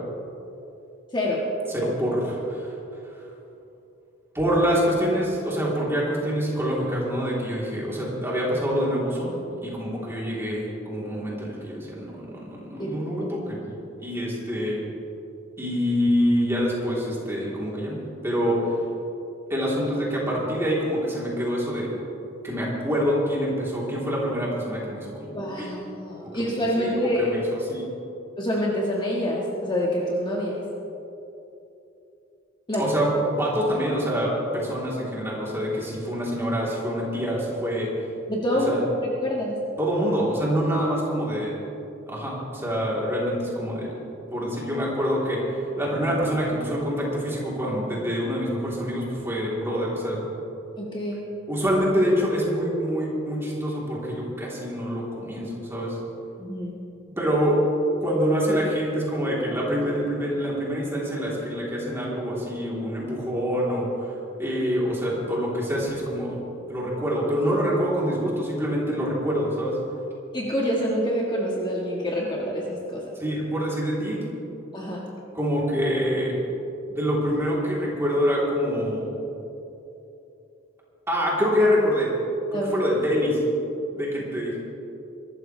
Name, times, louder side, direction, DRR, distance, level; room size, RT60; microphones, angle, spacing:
voice 1, 1.7-2.7 4.3-9.3 9.6-13.6 14.0-14.8 15.6-18.0 18.2-18.7 19.5-21.9 22.4-25.7 26.2-27.9 32.8-37.9 38.7-38.8 39.8-41.5 42.1-43.9 44.3-45.4 45.8-50.2 51.5-56.0 57.2-57.6 58.0-64.1 64.4-66.4 66.7-69.8 73.2-74.2 75.3-76.3 76.9-79.1 81.1-82.1 82.5-83.4 83.9-84.6, equal, 15° right, -5 dB, 3.4 m, -26 dB
voice 2, 25.3-27.3 28.4-30.6 32.7-32.8 38.3-38.7 39.2-39.5 50.8-51.2 56.4-56.7 70.3-73.0 74.7-75.0 82.5-82.7, equal, 25° left, -3 dB, 1.6 m, -26 dB
23.0 x 12.5 x 3.3 m, 2.9 s
head